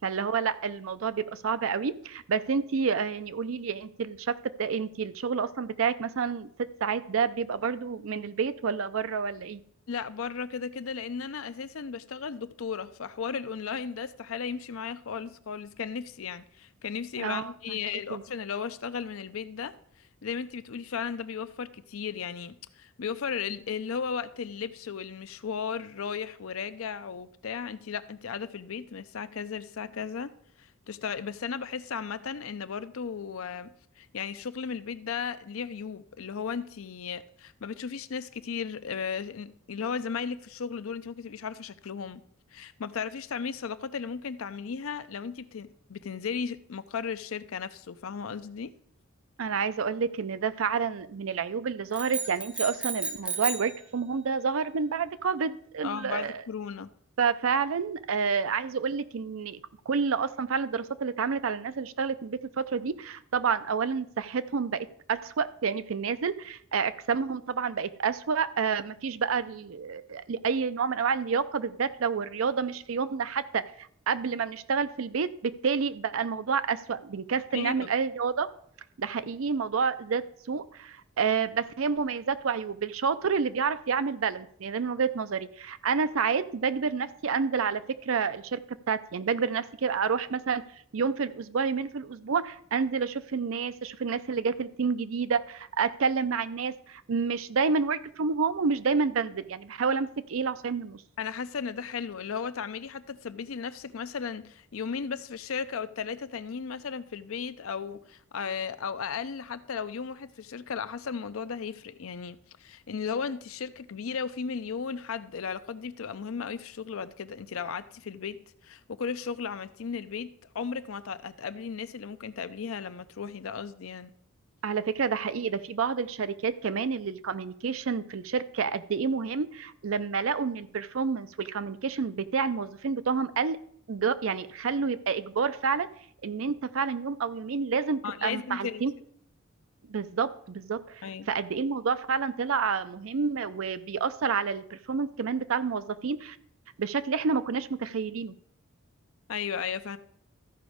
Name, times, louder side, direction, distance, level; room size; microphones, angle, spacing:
voice 1, 0.0-9.6 17.2-17.5 18.1-18.2 49.4-56.4 57.2-59.6 59.9-73.6 74.1-78.5 79.0-88.6 88.9-90.6 90.9-101.0 124.6-133.6 133.9-135.9 136.2-138.9 139.9-146.4 146.8-148.3, right 5 dB, 75° right, 0.5 m, -29 dB
voice 2, 9.9-19.7 20.2-30.3 30.6-33.7 34.0-42.2 42.5-48.7 55.8-56.9 77.5-77.9 101.2-118.4 118.6-120.3 120.5-124.1 138.0-138.8 141.0-141.3 149.3-150.0, left 6 dB, 80° left, 0.5 m, -35 dB
sound 1, 51.9-53.8, right 4 dB, 5° right, 0.8 m, -33 dB
13.5 x 5.1 x 4.9 m
head